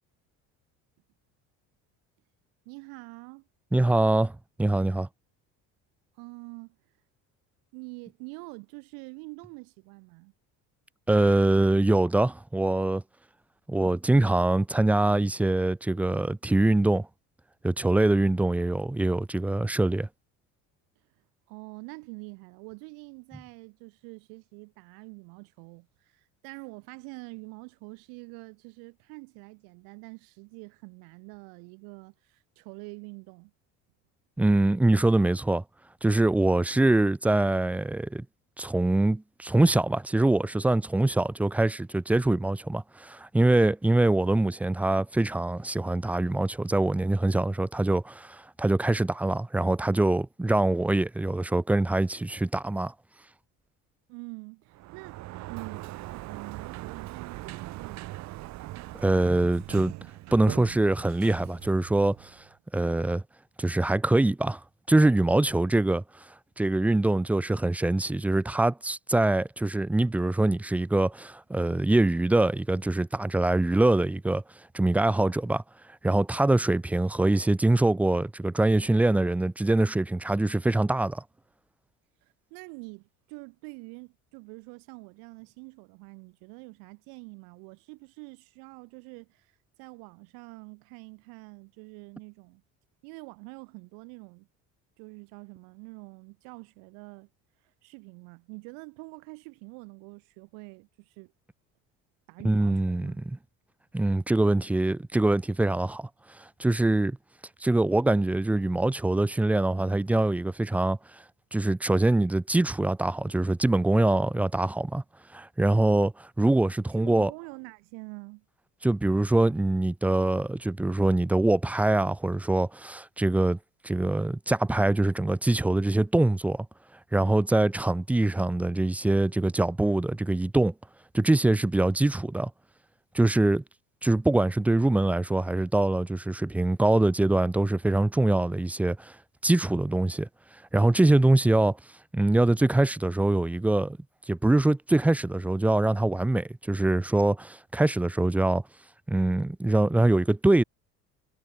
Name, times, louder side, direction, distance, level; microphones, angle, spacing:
voice 1, 2.7-3.5 6.1-6.8 7.7-10.3 21.5-33.5 54.1-55.2 55.5-58.3 82.2-89.5 89.8-92.6 93.0-94.5 95.0-97.3 97.8-101.3 102.3-103.2 116.9-118.4, right 38 dB, 85° right, 4.4 m, -45 dB
voice 2, 3.7-5.1 11.1-13.0 13.7-17.1 17.6-20.1 34.4-35.6 36.0-38.3 38.6-52.9 58.9-59.9 60.3-62.4 62.7-63.2 63.6-64.6 64.9-66.0 66.6-74.4 74.7-75.6 76.0-81.2 102.4-103.4 103.9-106.1 106.4-107.2 107.6-111.2 111.5-115.0 115.3-117.3 118.8-123.6 123.8-126.7 127.1-130.7 131.1-132.5 133.1-133.6 134.0-139.2 139.4-140.3 140.7-141.8 142.1-144.0 144.3-148.6 149.1-150.6, right 2 dB, 5° right, 0.4 m, -24 dB
Sliding door, 54.7-62.5, right 17 dB, 50° right, 0.9 m, -41 dB
cardioid pair, 135°, 35 cm